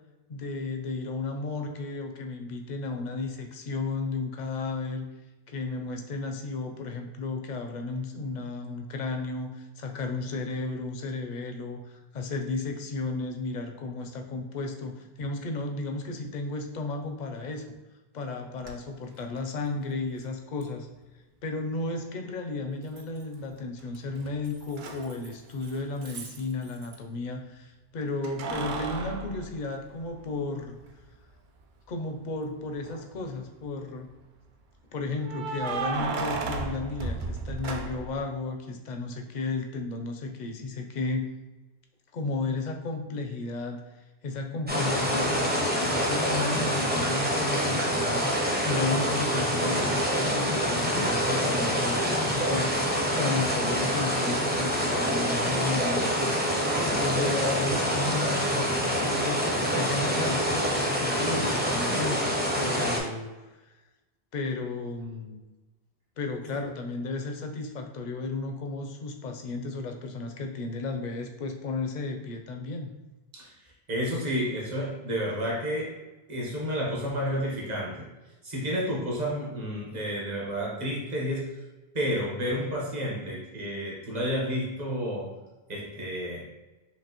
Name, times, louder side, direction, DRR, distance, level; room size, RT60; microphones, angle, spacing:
voice 1, 0.3-5.1 5.5-17.6 18.1-20.9 21.4-30.8 31.9-34.1 34.9-41.3 42.1-43.8 44.2-56.4 56.8-63.3 64.3-65.4 66.2-72.9, left 3 dB, 55° left, 4 dB, 0.6 m, -33 dB
Keys jangling, 18.6-18.7 20.6-20.7 23.0-23.5 23.8-27.0 28.2-30.4 30.8-30.9 32.7-33.3 35.2-38.2, right 3 dB, 60° right, 0.6 m, -34 dB
sound 1, 44.7-63.0, equal, 10° right, 0.6 m, -26 dB
voice 2, 73.9-76.0 76.3-78.1 78.4-81.5 81.9-85.3 85.7-86.4, equal, 45° right, -4 dB, 1.2 m, -30 dB
5.1 x 2.8 x 2.9 m, 1.1 s
omnidirectional pair, 1.0 m